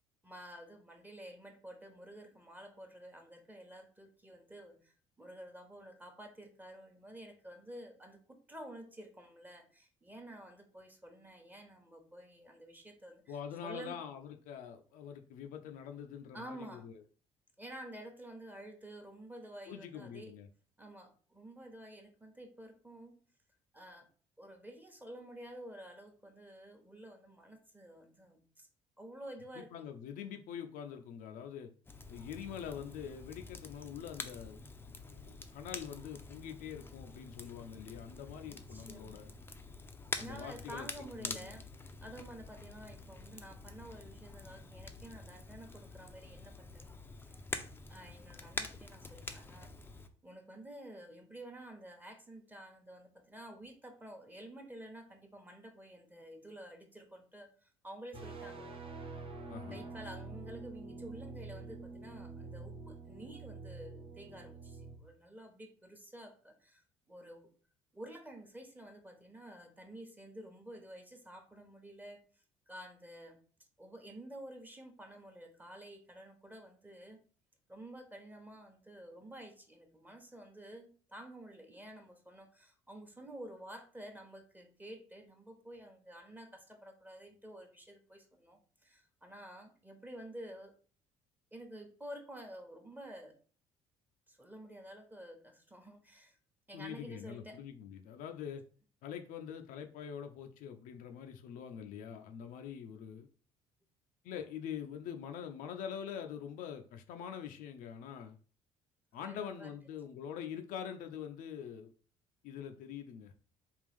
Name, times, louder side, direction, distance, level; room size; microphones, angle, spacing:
voice 1, 0.2-13.4 13.6-14.0 16.3-16.9 17.6-20.3 20.8-23.2 23.7-24.1 24.4-28.7 29.0-29.7 38.4-39.3 40.1-41.6 42.0-47.4 47.9-49.7 50.2-58.7 59.7-67.5 67.9-72.2 72.7-73.4 73.8-77.2 77.7-90.7 91.5-93.3 94.3-96.4 96.7-97.6 109.2-109.7, right 1 dB, 10° right, 1.0 m, -50 dB
voice 2, 13.3-17.0 19.7-20.5 29.6-31.7 32.1-34.6 35.1-39.3 40.2-41.5 59.5-59.8 96.7-98.6 99.0-103.3 104.2-108.4 109.1-111.9 112.4-113.3, left 8 dB, 65° left, 0.5 m, -44 dB
Crackle, 31.8-50.1, left 3 dB, 15° left, 0.5 m, -47 dB
sound 1, 58.1-65.0, right 3 dB, 35° right, 0.9 m, -47 dB
3.5 x 2.4 x 3.5 m
hypercardioid pair, 60°, 15 cm